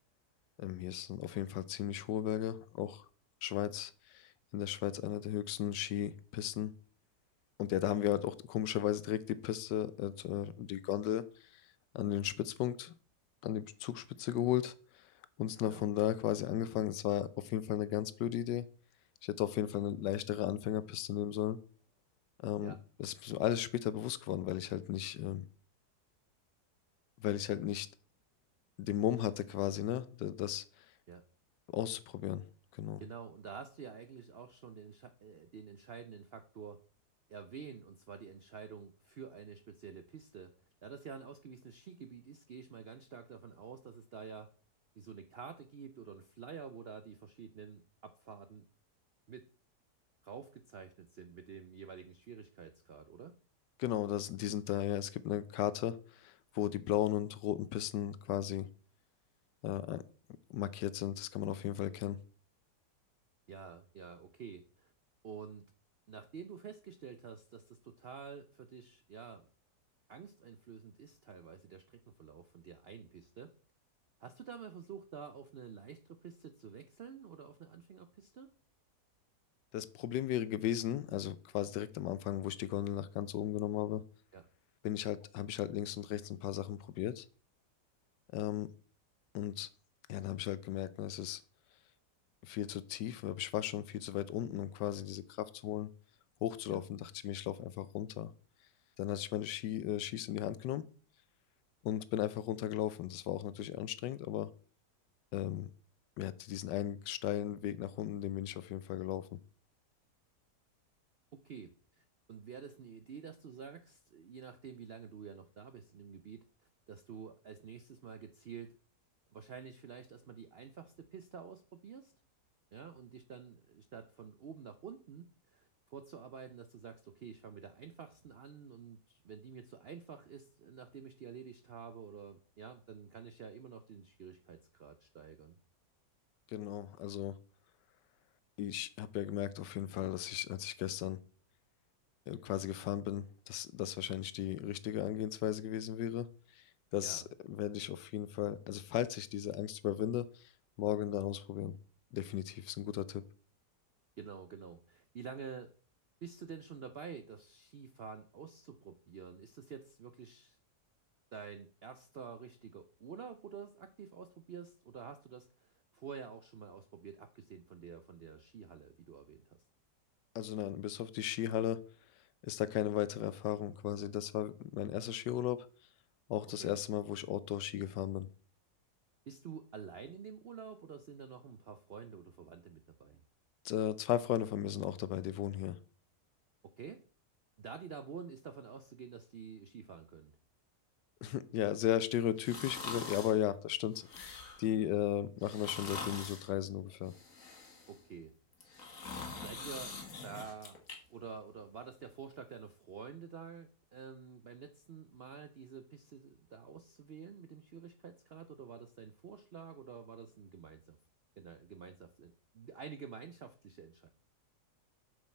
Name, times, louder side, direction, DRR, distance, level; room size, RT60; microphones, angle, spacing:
voice 1, 0.6-3.0 3.4-6.7 7.6-11.2 11.9-12.9 13.4-14.7 15.4-18.7 19.2-21.6 22.4-22.7 23.0-25.4 27.2-27.9 28.8-30.6 31.7-32.4 32.7-33.0 53.8-58.7 59.6-60.0 60.5-62.2 79.7-84.0 84.8-87.3 88.3-88.7 89.3-89.7 90.1-91.4 92.4-95.9 96.4-98.3 99.0-100.8 101.8-104.5 105.3-105.7 106.2-109.3 136.5-137.3 138.6-141.2 142.3-146.3 146.9-147.2 147.5-150.3 150.8-151.7 152.1-153.2 170.3-171.8 172.4-175.7 176.3-178.3 183.6-185.8 191.2-197.1, left 12 dB, 85° left, 15 dB, 1.3 m, -35 dB
voice 2, 33.0-36.8 37.3-40.5 40.8-44.5 45.0-48.6 49.3-49.4 50.2-53.3 63.5-64.9 65.2-65.6 66.1-69.5 70.1-73.5 74.2-78.5 84.3-84.4 96.7-96.8 111.4-111.7 112.0-116.4 116.9-118.7 119.3-122.1 122.7-135.6 147.0-147.3 154.2-155.7 156.2-160.6 161.3-169.6 176.6-176.8 179.3-183.2 186.8-187.0 187.6-190.3 197.9-198.3 199.3-200.0 200.2-200.8 201.1-211.0 211.4-214.1, right 6 dB, 75° right, 10 dB, 0.5 m, -49 dB
sound 1, 192.4-193.4 193.9-194.7 195.4-196.5 197.1-198.0 198.5-201.0 201.4-201.5, left 4 dB, 50° left, 2.0 m, -44 dB
7.2 x 6.6 x 4.2 m, 0.40 s
omnidirectional pair, 1.8 m